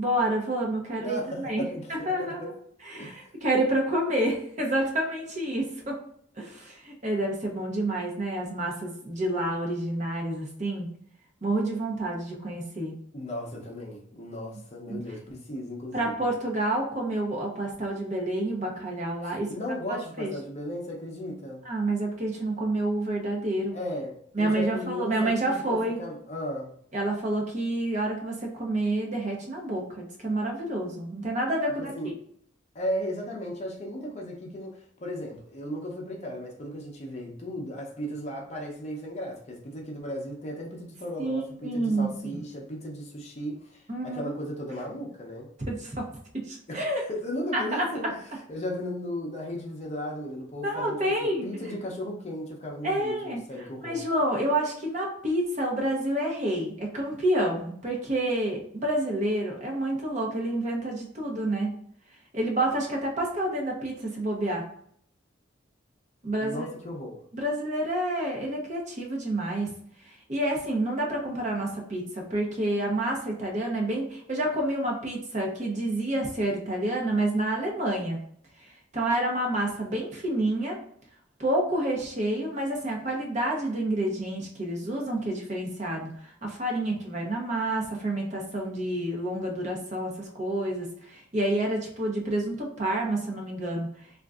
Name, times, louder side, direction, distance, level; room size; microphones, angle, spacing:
voice 1, 0.0-2.5 2.8-6.0 6.4-10.9 11.4-12.9 14.9-15.0 15.9-19.5 19.9-20.3 21.6-23.8 24.3-26.0 26.9-31.9 41.2-42.4 43.9-44.3 45.7-46.1 46.3-47.0 47.5-48.1 50.6-51.7 52.8-53.4 53.8-61.7 62.3-64.6 66.2-66.7 67.3-69.7 70.0-78.2 78.6-80.8 81.4-93.9, right 1 dB, 40° right, 0.9 m, -29 dB
voice 2, 1.0-2.5 2.8-3.3 13.1-16.2 19.2-21.6 23.7-26.7 31.8-32.2 32.7-45.5 46.7-48.1 48.5-54.0 66.4-67.2, equal, 35° left, 0.6 m, -36 dB
3.7 x 2.5 x 2.3 m
head